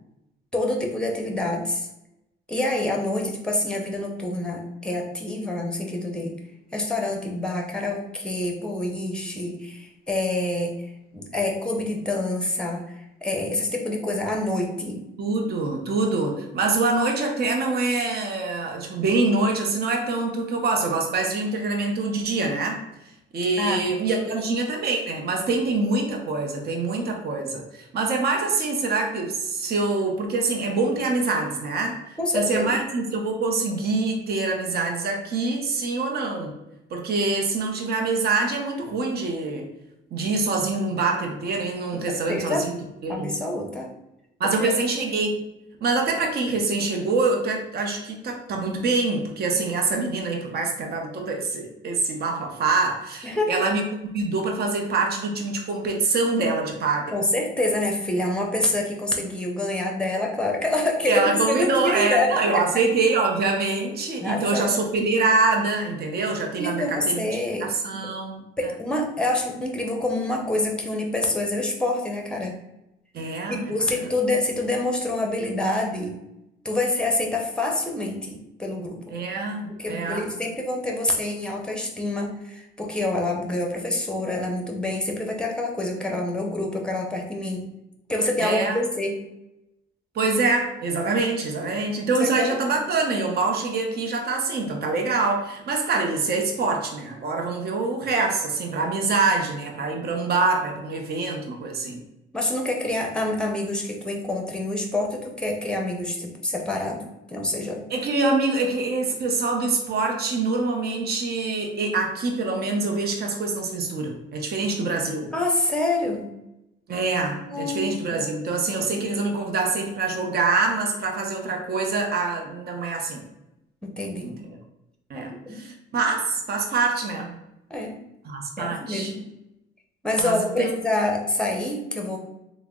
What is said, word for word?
todo tipo de atividades. E aí, à noite, tipo assim, a vida noturna é ativa, no sentido de restaurante, bar, karaokê, boliche, é, é, clube de dança, é, esse tipo de coisa à noite. Tudo, tudo. Mas o à noite até não é, tipo, bem noite, assim, não é tanto o que eu gosto. Eu gosto mais de entretenimento de dia, né? Ah, E, e a tardinha também, né? Mas tem, tem muita coisa, tem muita coisa. Mas é mais assim, será que se eu. Porque assim, é bom ter amizades, né? com Então, assim, é certeza. mais assim, se eu vou conseguir ter amizades aqui, sim ou não. Porque se não tiver amizade, é muito ruim de, de ir sozinho num bar inteiro, ir num restaurante Certeza sozinho inteiro. absoluta. Mas eu recém cheguei. Mas até para quem recém chegou, eu até acho que tá, tá muito bem, porque assim, essa menina aí, por mais que tenha dado todo esse, esse bafafá, ela me convidou para fazer parte do time de competição dela de Com pádel. certeza, minha filha, uma pessoa que conseguiu ganhar dela, claro que ela vai querer Ela você no convidou, time é, eu dela. aceitei, obviamente, então eu já Arrasou. sou federada, entendeu? Já tenho a E minha para carteirinha de você, federação. uma, eu acho incrível como uma coisa que une pessoas é o esporte, né, cara? É, Tipo, se tu, de- se tu demonstrou uma habilidade, tu vai ser aceita facilmente pelo grupo. é, Porque eles é. sempre vão ter você em autoestima, porque ó, ela ganhou a professora, ela é muito bem, sempre vai ter aquela coisa, eu quero ela no meu grupo, eu quero ela perto de mim. Porque você tem algo a É, oferecer. pois é, exatamente, exatamente. Então isso aí já tá Você bacana. E eu mal cheguei aqui e já tá assim, então tá legal. Mas, cara, isso é esporte, né? Agora vamos ver o resto, assim, pra amizade, né? Pra ir pra um bar, pra ir pra um evento, uma coisa assim. Mas tu não quer criar am- amigos que tu encontre no esporte, tu quer criar amigos tipo separado, que não seja. É que, amigo, é que esse pessoal do esporte, normalmente, e aqui pelo menos, eu vejo que as coisas não se misturam. É diferente do Brasil. Ah, sério? É, é diferente do Brasil. Então, assim, eu sei que eles vão me convidar sempre pra jogar, mas pra fazer outra coisa, ah, não é assim. Entendi. Entendeu? É. Mas faz parte, né? É, Faz é assim parte. mesmo. Mas ó, Mas vou é, precisar sair, que eu vou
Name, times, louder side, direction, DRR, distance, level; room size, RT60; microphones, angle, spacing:
voice 1, 0.5-1.9 2.5-6.3 6.7-10.7 11.1-15.0 23.6-23.9 24.3-24.5 32.2-32.8 42.3-42.6 43.1-43.9 44.6-44.7 53.2-53.6 57.1-62.6 64.2-64.8 66.6-67.7 68.0-68.1 68.6-72.6 73.5-76.2 76.6-79.2 79.8-87.7 88.1-89.2 92.2-92.6 102.3-107.0 107.3-107.8 115.3-116.3 117.3-118.4 118.8-119.2 123.9-124.4 125.1-125.6 127.7-128.0 128.6-129.2 130.0-132.2, left 2 dB, 5° left, 1 dB, 0.7 m, -27 dB
voice 2, 15.2-22.8 23.3-36.5 36.9-39.7 40.1-42.7 43.0-43.3 44.4-45.4 45.8-53.8 54.1-57.2 61.1-67.2 67.6-68.7 73.1-74.1 79.1-80.3 88.4-88.9 90.1-102.0 107.9-115.3 116.9-123.3 124.2-124.3 125.1-127.4 128.3-129.1 130.2-130.7, right 3 dB, 55° right, 2 dB, 0.7 m, -25 dB
3.4 x 2.1 x 3.6 m, 0.89 s
cardioid pair, 90°, 20 cm